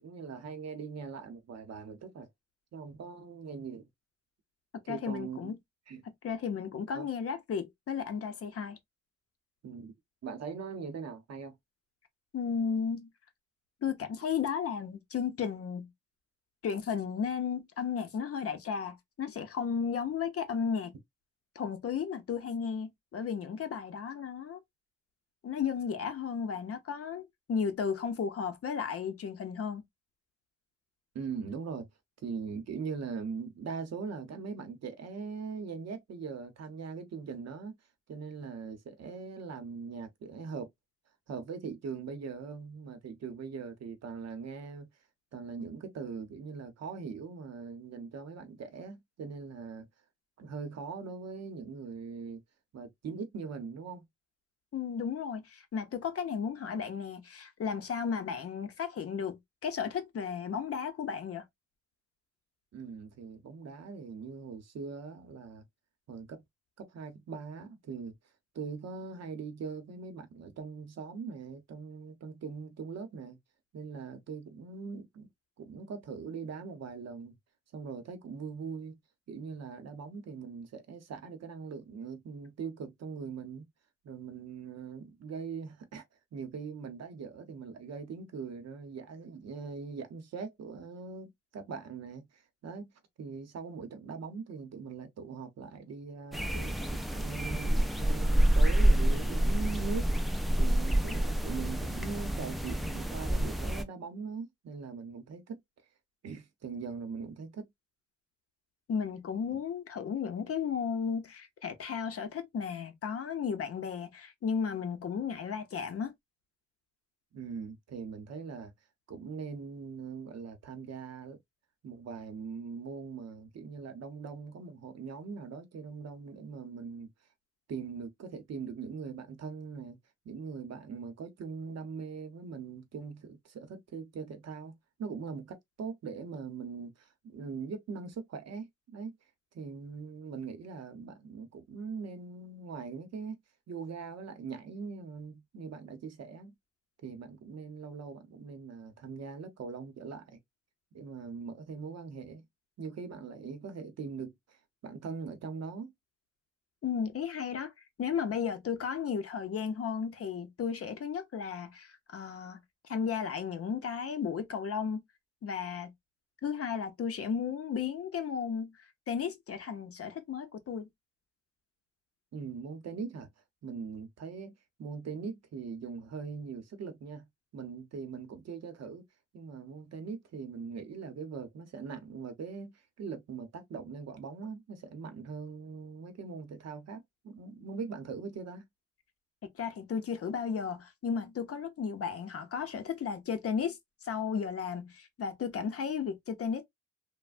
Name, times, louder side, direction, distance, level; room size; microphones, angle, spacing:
voice 1, 0.0-2.3 2.7-3.9 4.8-5.5 5.9-6.0 6.9-7.1 9.6-9.9 10.2-11.6 31.1-31.9 32.2-37.8 38.1-40.7 41.3-44.9 45.3-49.9 50.4-52.4 52.7-54.0 62.7-65.6 66.1-66.4 66.8-68.1 68.5-73.4 73.7-75.3 75.6-77.4 77.7-79.0 79.3-83.7 84.0-86.0 86.3-92.9 93.2-100.1 100.6-105.6 106.2-107.7 117.3-118.7 119.1-121.4 121.8-127.1 127.7-130.0 130.2-139.1 139.5-143.4 143.7-146.5 147.0-150.4 150.9-152.4 152.8-154.6 154.8-155.9 172.3-173.3 173.6-177.3 177.5-179.0 179.3-188.7, right 5 dB, 60° right, 0.7 m, -41 dB
voice 2, 4.9-5.6 6.2-8.8 12.3-13.1 13.8-15.9 16.6-20.9 21.6-24.6 25.4-29.8 54.7-61.4 108.9-116.1 156.8-157.7 158.0-162.6 162.9-165.0 165.4-165.9 166.4-168.7 169.1-170.9 189.6-193.8 194.0-196.6, left 6 dB, 50° left, 0.6 m, -34 dB
sound 1, 96.3-103.8, right 1 dB, ahead, 0.3 m, -27 dB
3.2 x 2.1 x 2.4 m
wide cardioid pair, 145°, 29 cm